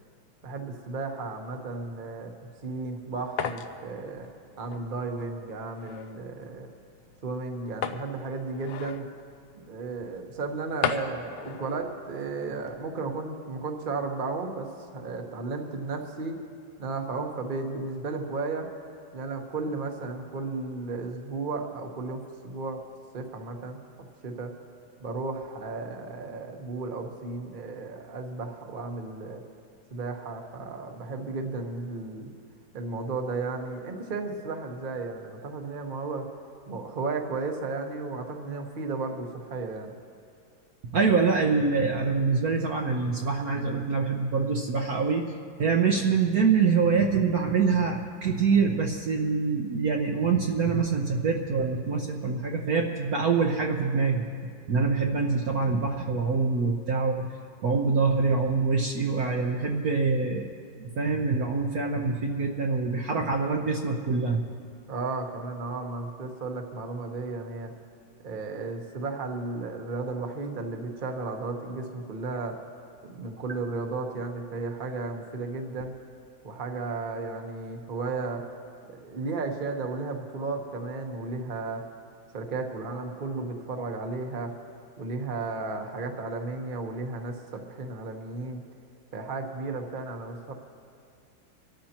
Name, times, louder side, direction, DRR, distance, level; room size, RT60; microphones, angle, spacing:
voice 1, 0.4-2.3 2.6-4.3 4.6-6.7 7.2-9.1 9.6-16.4 16.8-18.7 19.1-22.8 23.1-23.8 24.2-24.5 25.0-29.4 29.9-32.3 32.7-36.3 36.7-39.9 64.9-67.7 68.2-72.6 73.0-75.9 76.4-78.4 78.9-81.8 82.3-84.5 85.0-88.6 89.1-90.5, right 3 dB, 30° right, 3 dB, 1.0 m, -34 dB
sound 1, 2.5-12.9, left 7 dB, 70° left, 1.4 m, -38 dB
voice 2, 40.9-45.2 45.6-54.2 54.7-57.4 57.6-60.4 60.8-64.4, right 4 dB, 60° right, 1 dB, 1.1 m, -25 dB
25.5 x 13.0 x 2.9 m, 2.4 s
omnidirectional pair, 2.2 m